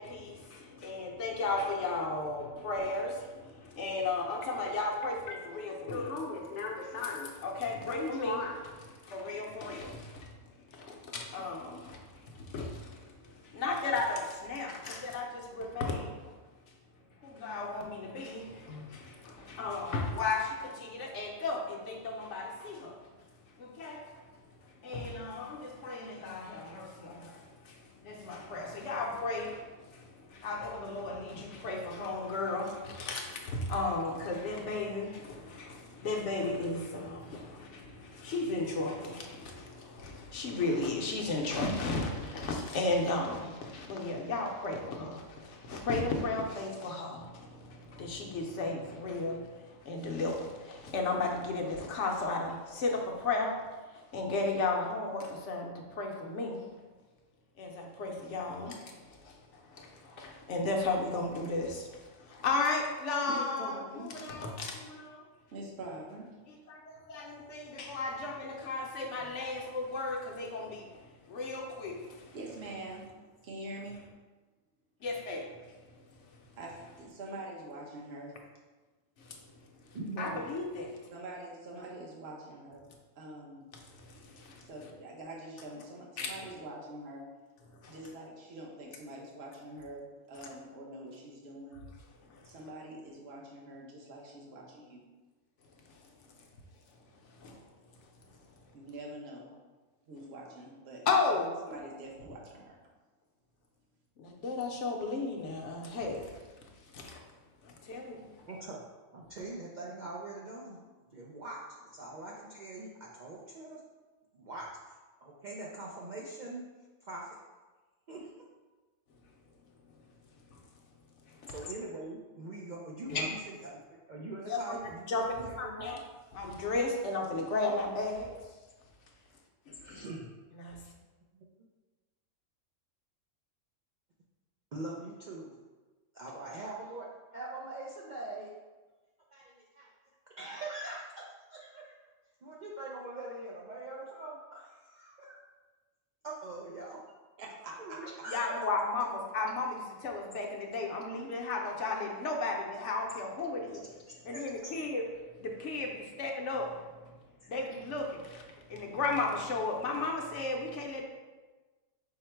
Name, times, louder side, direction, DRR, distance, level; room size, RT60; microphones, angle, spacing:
voice 1, 0.0-10.3 10.7-16.3 17.2-23.1 23.6-24.3 24.8-53.6 53.9-56.6 57.6-63.8 64.1-65.2 66.7-72.4 75.0-75.6 79.2-79.4 80.2-81.0 83.9-84.7 86.2-86.3 87.8-87.9 92.3-92.4 97.4-97.6 101.1-101.5 104.2-106.4 106.9-107.2 107.6-108.3 120.5-120.6 121.3-121.5 123.1-123.3 124.4-124.8 125.1-126.0 126.3-128.3 129.7-130.1 130.5-130.8 148.3-153.8 154.2-155.0 155.4-156.8 157.5-158.4 158.7-161.0, left 3 dB, 70° left, 1 dB, 0.9 m, -35 dB
voice 2, 63.3-64.1 65.5-66.4 72.3-73.1 73.4-74.0 76.6-78.4 81.1-83.7 84.6-87.3 87.9-91.8 92.4-95.0 98.7-99.5 100.1-101.1 101.6-102.8 147.4-148.3, right 1 dB, 55° right, -2 dB, 1.0 m, -45 dB
voice 3, 79.9-80.5 108.5-108.8 109.1-110.8 111.1-113.8 114.3-115.0 115.2-116.6 117.0-117.3 118.1-118.3 121.5-126.0 129.8-130.3 131.3-131.5 134.7-135.5 136.1-138.5 139.3-139.9 140.4-141.9 142.4-145.4 146.2-147.0 147.8-148.5 154.3-154.4 157.4-157.5, right 2 dB, 70° right, -3 dB, 0.4 m, -43 dB
5.6 x 2.1 x 4.3 m, 1.3 s
omnidirectional pair, 1.4 m